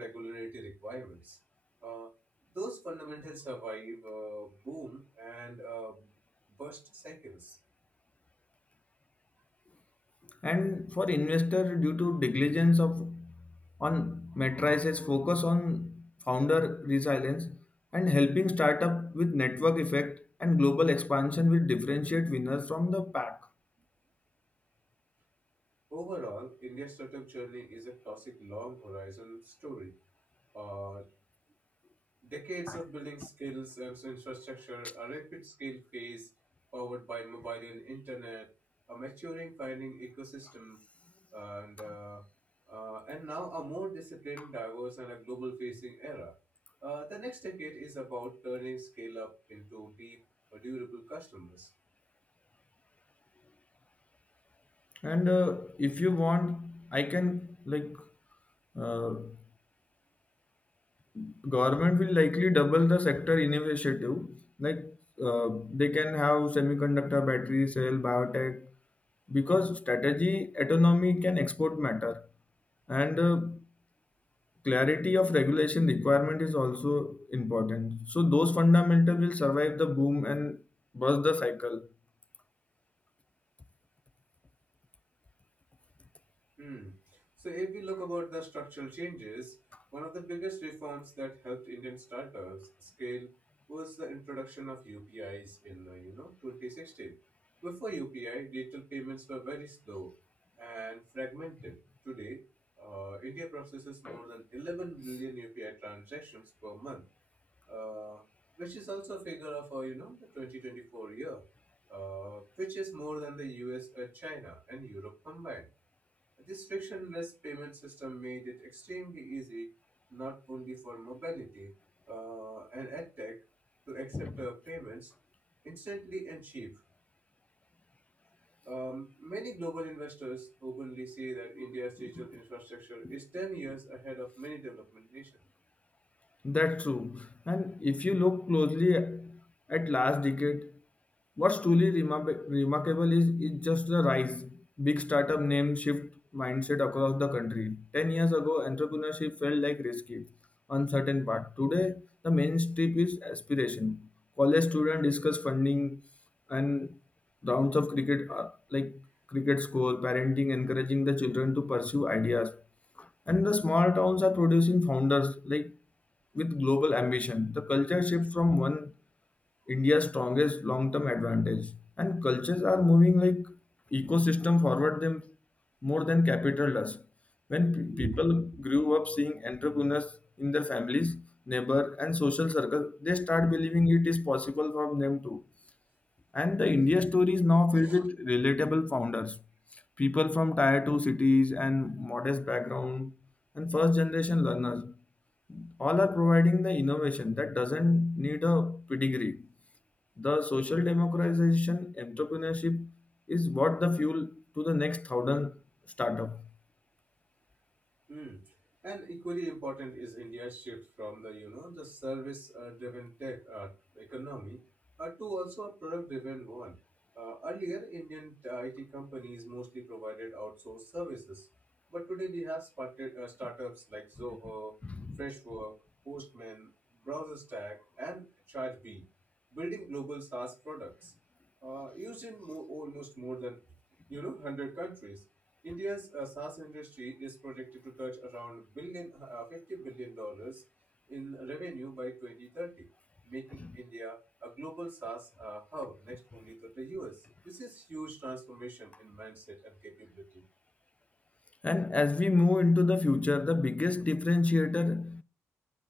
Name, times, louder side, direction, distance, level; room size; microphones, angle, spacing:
voice 1, 0.0-1.4 1.8-2.1 2.5-6.1 6.6-7.6 25.9-29.9 30.5-31.1 32.2-36.3 36.7-38.5 38.9-40.8 41.3-42.2 42.7-46.3 46.8-50.2 50.5-51.7 86.6-89.6 89.9-93.4 93.7-97.2 97.6-100.1 100.6-102.4 102.8-107.0 107.7-108.2 108.6-111.4 111.9-115.7 116.4-119.7 120.1-121.7 122.1-123.4 123.9-125.1 125.6-126.8 128.6-135.4 177.9-178.2 187.7-188.0 208.1-208.6 208.8-214.7 215.0-216.8 217.2-221.5 221.9-224.8 225.2-225.8 226.0-226.7 227.0-229.0 229.5-231.1 231.6-233.6 234.1-235.2 235.6-240.6 241.1-242.9 243.3-250.4, right 2 dB, 35° right, 4.0 m, -42 dB
voice 2, 10.4-13.3 13.8-17.6 17.9-23.4 32.7-32.8 55.0-58.0 58.7-59.4 61.2-68.7 69.3-72.3 72.9-73.6 74.6-80.6 80.9-81.9 104.1-104.2 124.1-124.2 136.4-139.4 139.7-140.7 141.4-150.3 150.7-154.1 154.4-156.0 156.5-157.0 157.4-159.0 159.3-162.6 163.0-165.8 166.3-168.9 169.7-173.5 173.9-175.3 175.8-177.0 177.5-185.4 186.3-189.4 189.7-193.1 193.6-194.9 195.5-199.5 200.2-202.9 203.3-205.5 206.0-206.4 225.1-225.2 251.6-255.2, left 3 dB, 20° left, 0.6 m, -28 dB
10.5 x 7.5 x 6.9 m
cardioid pair, 95°, 6 cm